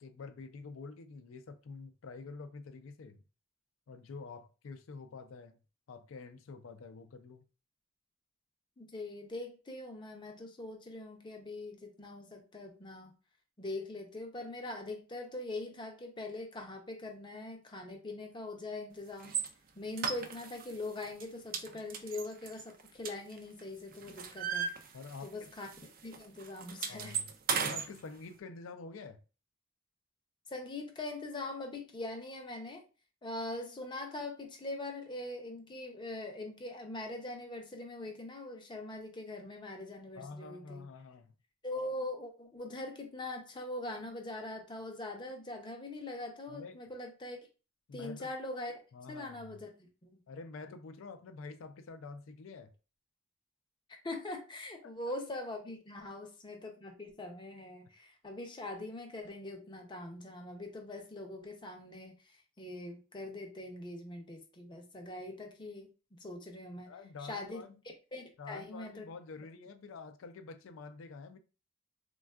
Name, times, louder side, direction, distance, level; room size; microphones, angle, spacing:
voice 1, 0.0-3.2 3.9-5.6 5.9-7.5 24.9-25.5 26.9-27.3 27.6-29.2 40.2-41.3 46.5-46.8 47.9-48.3 48.9-49.6 50.3-52.7 54.8-54.9 66.9-67.8 68.4-71.4, left 4 dB, 75° left, 0.4 m, -47 dB
voice 2, 8.8-13.1 13.6-19.4 19.8-24.7 25.2-27.2 30.5-32.8 33.2-40.9 41.6-47.4 47.9-48.8 49.1-50.2 53.9-66.9 67.3-67.6 68.1-69.1, left 2 dB, 25° left, 0.5 m, -42 dB
sound 1, 19.2-19.5 20.0-20.7 21.0-21.2 21.5-23.6 23.9-25.4 25.6-25.8 26.1-27.9, right 6 dB, 45° right, 0.3 m, -36 dB
3.4 x 2.3 x 2.3 m
head